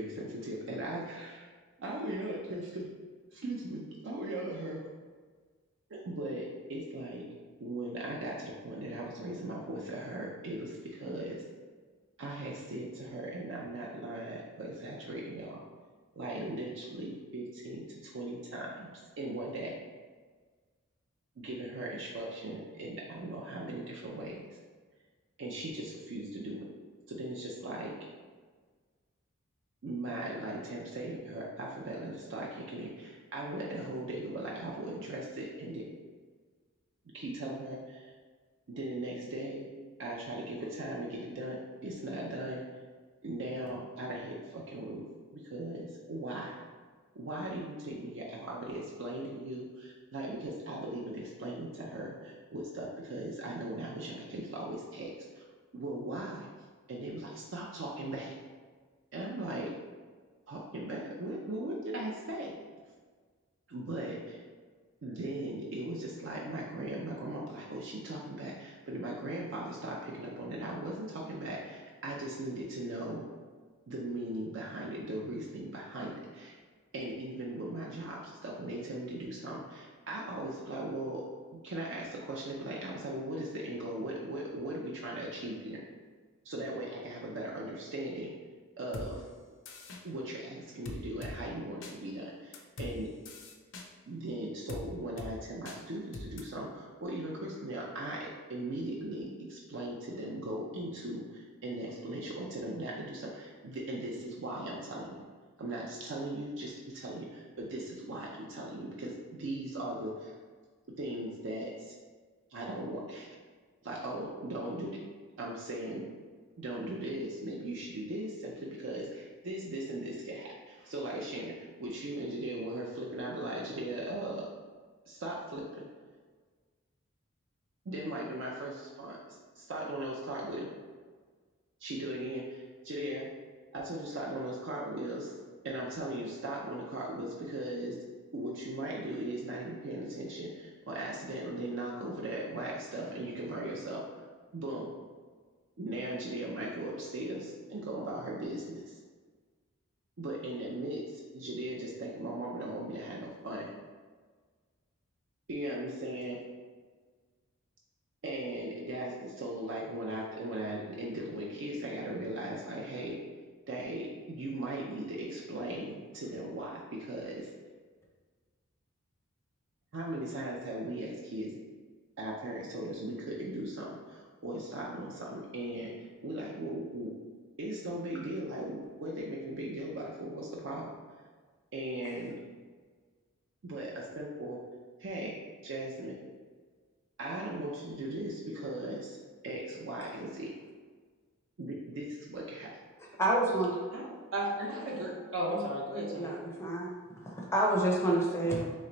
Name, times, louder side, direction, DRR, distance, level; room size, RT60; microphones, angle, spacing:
voice 1, 0.0-1.5 1.8-2.9 3.3-4.9 5.9-7.2 7.6-11.4 12.2-15.6 16.1-18.9 19.2-19.8 21.4-24.4 25.4-26.6 27.1-27.9 29.8-35.9 37.1-38.1 38.7-39.7 40.0-41.6 41.8-42.6 43.2-45.0 45.3-46.6 47.1-55.4 55.7-56.5 56.9-58.3 59.1-59.7 60.5-62.5 63.7-64.4 65.0-73.2 73.9-76.6 76.9-81.3 81.5-85.8 86.4-88.3 88.8-89.2 90.0-93.1 94.1-105.2 105.6-110.3 111.0-111.9 112.5-113.3 113.8-115.0 115.4-116.1 116.6-124.5 125.1-125.8 127.9-130.7 131.8-133.3 133.7-135.4 135.6-138.0 138.3-144.2 144.5-144.9 145.8-149.0 150.2-153.7 155.5-156.4 158.2-163.2 163.7-167.5 169.9-171.6 172.2-177.1 177.6-180.9 181.7-182.4 183.6-184.6 185.0-186.2 187.2-189.2 189.4-190.5 191.6-192.7, right 1 dB, 60° right, -3 dB, 0.5 m, -38 dB
sound 1, 88.9-89.1 89.7-90.0 90.9-91.4 91.8-91.9 92.5-92.9 93.3-93.9 94.7-94.8 95.2-95.3 95.7-95.8 96.1-96.4, left 2 dB, 65° left, 0.5 m, -41 dB
voice 2, 193.2-193.8 196.2-196.9 197.2-198.8, right 1 dB, 10° left, -3 dB, 0.5 m, -29 dB
voice 3, 194.3-196.3, right 1 dB, 80° right, -3 dB, 1.0 m, -34 dB
3.2 x 3.1 x 3.8 m, 1.5 s
head